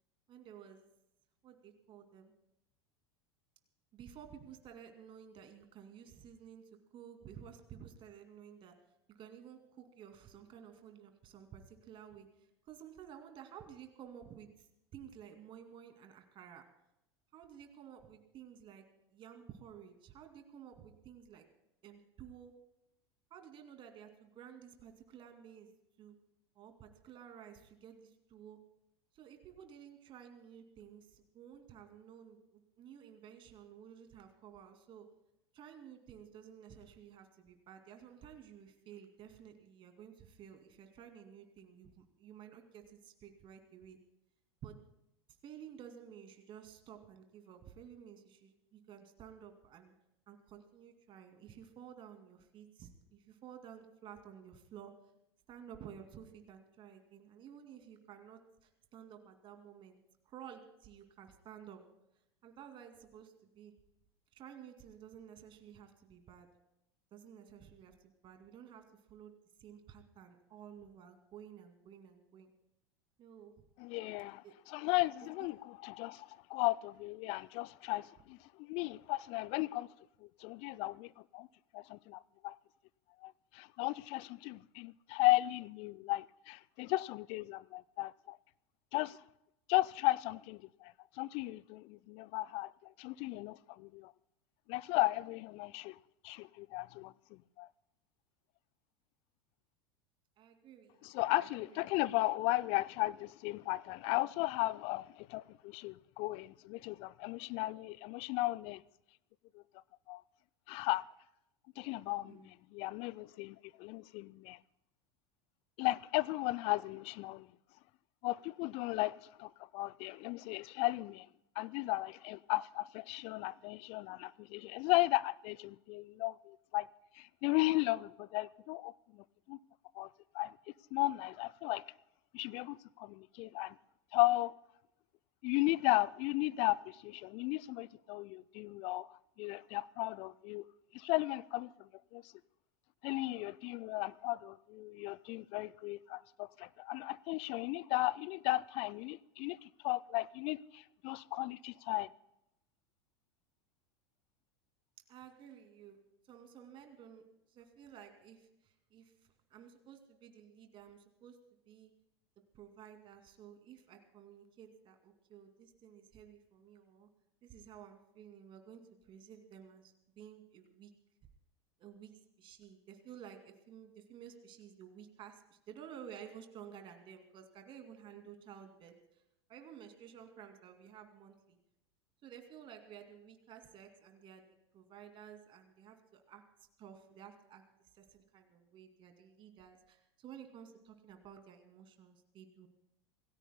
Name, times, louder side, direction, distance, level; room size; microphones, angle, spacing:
voice 1, 0.3-0.8 1.4-2.3 3.9-8.7 9.1-14.7 14.9-16.7 17.3-18.8 19.1-21.4 21.8-22.5 23.3-25.7 26.0-26.2 26.5-28.6 29.1-35.1 35.5-44.0 44.6-44.8 45.4-49.9 50.3-54.9 55.5-60.0 60.3-61.8 62.4-63.7 64.3-66.5 67.1-68.8 69.1-69.3 69.6-72.5 73.2-73.5 74.4-74.5 75.2-75.5 100.4-101.8 112.3-112.5 155.1-156.0 156.3-159.1 159.5-161.4 161.7-161.9 162.5-167.1 167.4-170.9 171.8-172.1 172.4-179.2 179.5-181.6 182.2-184.4 184.7-186.4 186.8-192.7, right 9 dB, 35° right, 2.5 m, -53 dB
voice 2, 73.8-74.4 74.7-75.6 75.8-79.9 80.4-81.5 81.7-82.6 83.2-88.4 88.9-89.2 89.7-92.7 93.0-94.1 94.7-96.0 96.2-97.1 97.6-97.7 101.0-108.8 109.5-109.6 110.1-110.2 110.7-111.0 111.8-114.6 115.8-117.5 118.2-121.3 121.6-126.9 127.2-128.9 129.5-129.6 130.0-130.1 130.3-130.5 130.9-131.8 132.3-133.7 134.1-134.5 135.4-139.1 139.4-140.6 140.9-142.2 143.0-149.6 149.8-152.1, left 19 dB, 45° left, 0.5 m, -35 dB
27.5 x 19.0 x 2.2 m
figure-of-eight pair, 80°, 14 cm